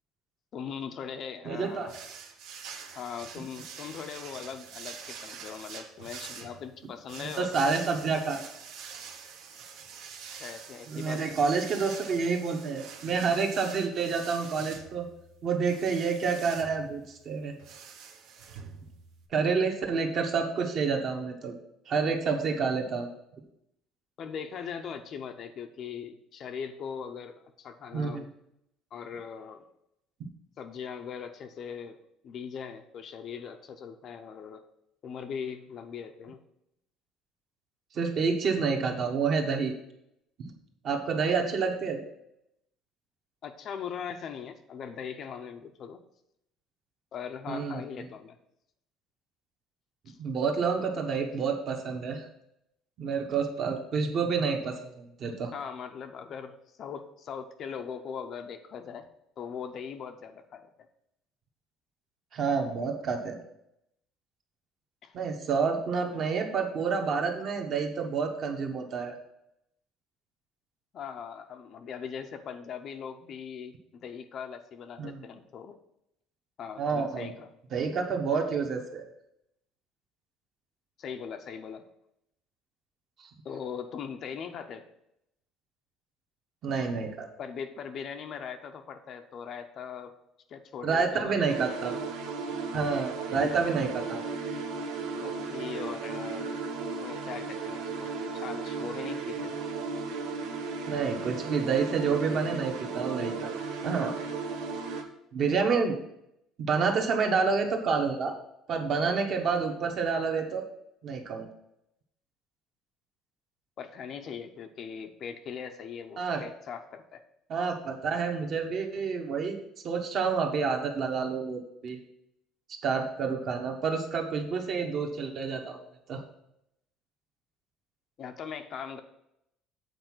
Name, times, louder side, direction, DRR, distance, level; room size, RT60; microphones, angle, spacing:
voice 1, 0.5-1.9 3.0-7.5 10.4-11.4 24.2-28.3 28.9-29.6 30.6-32.0 32.2-34.6 35.0-36.4 43.4-46.0 47.1-48.4 50.1-50.2 55.5-59.1 59.4-60.7 65.0-65.2 70.9-75.8 76.6-77.5 81.0-81.9 83.4-84.8 87.4-90.1 90.5-91.5 95.1-96.5 97.0-99.5 113.8-117.2 128.2-129.0, left 7 dB, 35° left, 8 dB, 0.5 m, -40 dB
voice 2, 1.4-1.9 7.2-8.4 10.9-15.0 15.4-17.5 19.3-21.5 21.9-23.1 27.9-28.2 30.2-30.3 37.9-39.7 40.4-40.5 40.8-42.0 47.5-47.8 50.2-52.2 53.0-55.5 62.3-63.4 65.1-69.1 75.0-75.2 76.8-77.3 77.7-79.1 83.2-83.3 86.6-87.3 90.8-92.0 92.7-94.2 100.9-103.5 103.8-104.1 105.3-105.9 106.6-108.4 108.7-110.6 111.0-111.5 116.2-116.4 117.5-119.6 119.8-122.0 122.8-125.8 126.1-126.2, right 5 dB, 40° right, 4 dB, 1.1 m, -28 dB
sound 1, 1.9-19.3, right 6 dB, 60° right, 1.1 m, -46 dB
sound 2, 91.5-105.0, right 4 dB, 85° right, 1.3 m, -35 dB
7.9 x 4.7 x 6.0 m, 0.79 s
cardioid pair, 170°, 0 cm